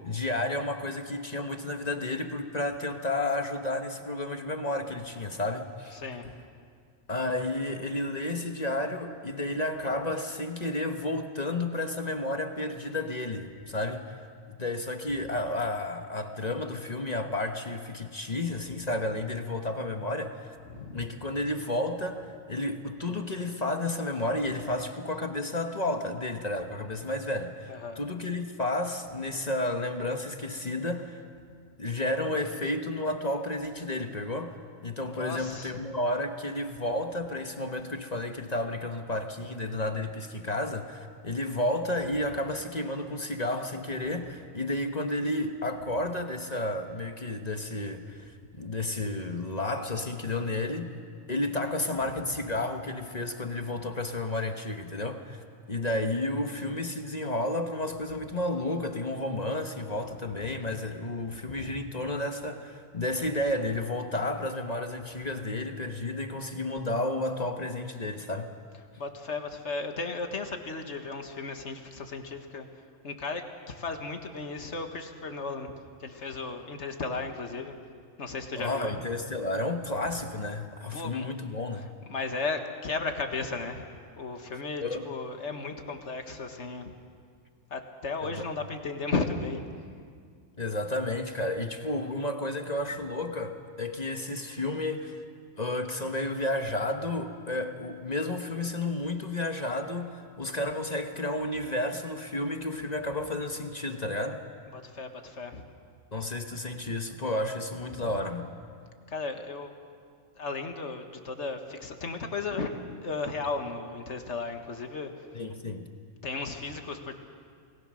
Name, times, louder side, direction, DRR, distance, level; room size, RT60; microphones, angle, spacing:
voice 1, 0.0-6.0 7.1-14.2 14.6-20.5 20.9-31.2 31.8-34.6 34.8-51.0 51.3-55.4 55.7-68.5 78.5-81.9 84.8-85.1 88.2-88.5 90.6-95.2 95.6-104.4 106.1-108.5 115.3-115.8, left 1 dB, 35° left, 6 dB, 1.2 m, -32 dB
voice 2, 5.9-6.3 20.7-21.1 27.7-28.0 35.1-35.9 60.4-60.6 61.3-61.8 69.0-72.7 73.0-75.7 76.0-77.7 78.2-79.0 80.9-81.3 82.1-83.8 84.2-86.9 87.7-89.7 104.7-105.7 107.9-108.2 109.1-109.7 110.4-112.7 113.0-115.1 116.2-117.1, left 4 dB, 60° left, 5 dB, 1.8 m, -35 dB
28.0 x 19.5 x 6.4 m, 2.1 s
omnidirectional pair, 1.4 m